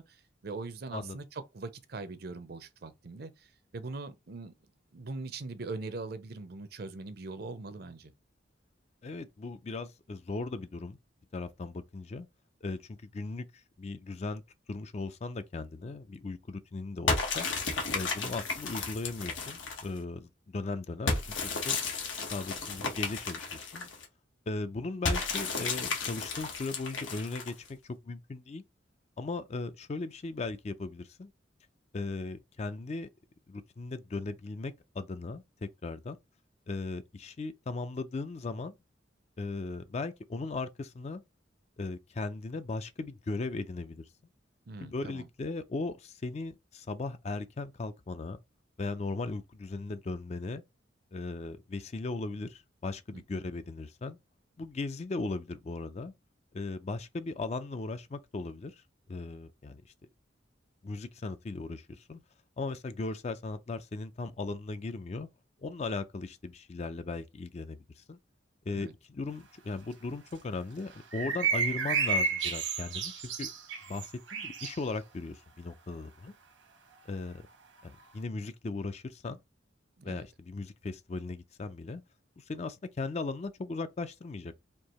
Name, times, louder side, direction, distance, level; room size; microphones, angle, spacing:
voice 1, 0.0-4.5 4.9-8.1 44.7-45.3 53.1-53.4 68.8-68.9 80.0-80.2, right 3 dB, 55° right, 0.6 m, -41 dB
voice 2, 9.0-11.0 11.3-12.3 12.6-13.5 13.8-14.4 14.7-17.5 17.9-21.8 22.3-23.9 24.5-27.8 28.0-28.6 29.2-31.3 31.9-33.1 33.5-36.2 36.7-38.8 39.4-41.2 41.8-44.1 44.8-48.4 48.8-50.6 51.1-54.2 54.6-56.1 56.5-58.8 59.1-59.8 60.8-62.2 62.6-65.3 65.6-68.2 68.7-73.1 73.4-73.5 73.9-76.3 77.1-77.5 77.8-79.4 80.0-82.0 82.4-84.5, left 3 dB, 35° left, 0.4 m, -37 dB
sound 1, 17.1-20.0 21.1-24.1 25.0-27.7, left 4 dB, 85° left, 1.2 m, -33 dB
sound 2, 71.1-74.8, right 5 dB, 85° right, 1.1 m, -31 dB
4.5 x 2.8 x 3.0 m
head